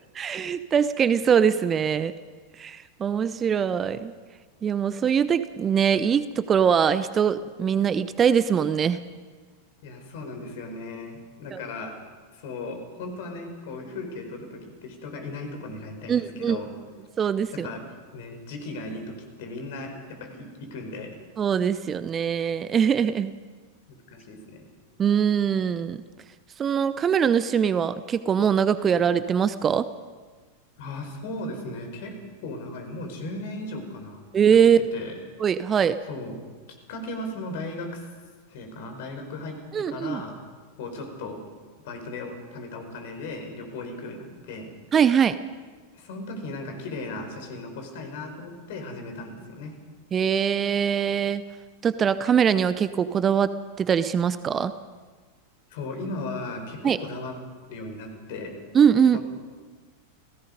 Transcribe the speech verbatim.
確かにそうですね。面白い。いやもうそういうとね、いいところは人みんな行きたいですもんね。いや、そうなんですよね。だから、そう、本当はね、こう風景撮るときって人がいないとこ狙いたいんですうんうん。けど、そうですよ。やっぱね、時期がいいときってみんなやっぱい行くんで、そうですよね。難しいですね。うーん。そのカメラの趣味は結構もう長くやられてますか？ああ、そうですね。結構長い、もうじゅうねん以上かな、やっええ、てて、はい、はい。そう、きっかけはその大学生かな、大学入ってうんうん。から、こうちょっとバイトで貯めたお金で旅行に行くようになって、はいはい。その時になんか綺麗な写真残したいなと思って始めたんですよね。へえ。だったらカメラには結構こだわってたりしますか？そう、今は結構こだはい。わるようになって、うんうまあ、ん。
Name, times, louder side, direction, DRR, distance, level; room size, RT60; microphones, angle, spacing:
voice 1, 0.1-2.1 2.6-4.1 4.6-9.0 11.5-11.6 16.1-16.6 17.2-17.7 21.4-23.3 25.0-26.0 26.6-29.9 34.3-34.8 35.4-36.0 39.7-40.2 44.9-45.4 50.1-51.4 51.8-53.5 53.8-54.7 56.8-57.0 58.7-59.2, right 7 dB, 25° right, 14 dB, 0.8 m, -22 dB
voice 2, 9.8-11.9 12.3-16.7 17.5-17.8 18.1-21.2 23.9-24.7 30.8-32.2 32.4-34.2 34.5-35.2 36.0-36.4 36.7-38.1 38.5-40.3 40.8-41.4 41.8-44.7 45.9-49.7 55.7-57.4 57.7-58.5 59.1-59.2, left 2 dB, 50° left, 5 dB, 4.7 m, -37 dB
29.5 x 17.5 x 5.3 m, 1.4 s
figure-of-eight pair, 90°, 0 cm